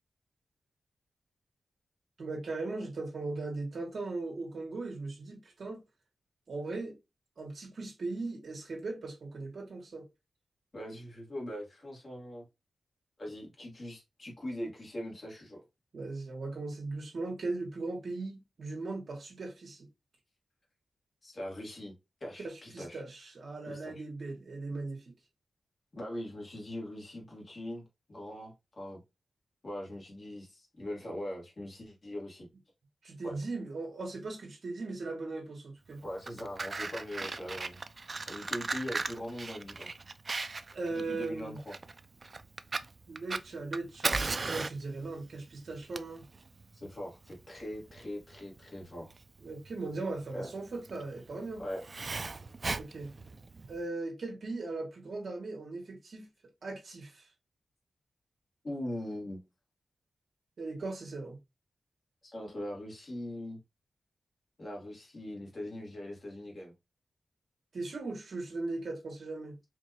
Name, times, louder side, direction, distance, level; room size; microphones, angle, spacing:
voice 1, 2.2-5.8 6.5-6.9 7.4-10.1 15.9-19.9 22.4-25.1 33.0-36.0 40.7-41.6 43.1-46.3 49.4-51.6 52.7-53.1 53.7-56.3 56.6-57.3 60.6-61.4 67.7-69.6, right 3 dB, 60° right, 1.6 m, -38 dB
voice 2, 10.7-12.5 13.2-15.6 21.2-21.9 22.2-23.0 23.6-24.0 25.9-27.8 28.1-29.0 29.6-32.5 33.2-33.4 36.0-37.8 38.3-39.9 40.9-41.7 46.7-49.1 50.3-50.5 51.6-51.8 58.6-59.4 62.2-63.6 64.6-66.7, left 1 dB, 35° left, 1.8 m, -41 dB
Fire, 36.1-53.8, right 3 dB, 35° right, 0.3 m, -38 dB
4.5 x 2.8 x 2.8 m
wide cardioid pair, 165°, 0 cm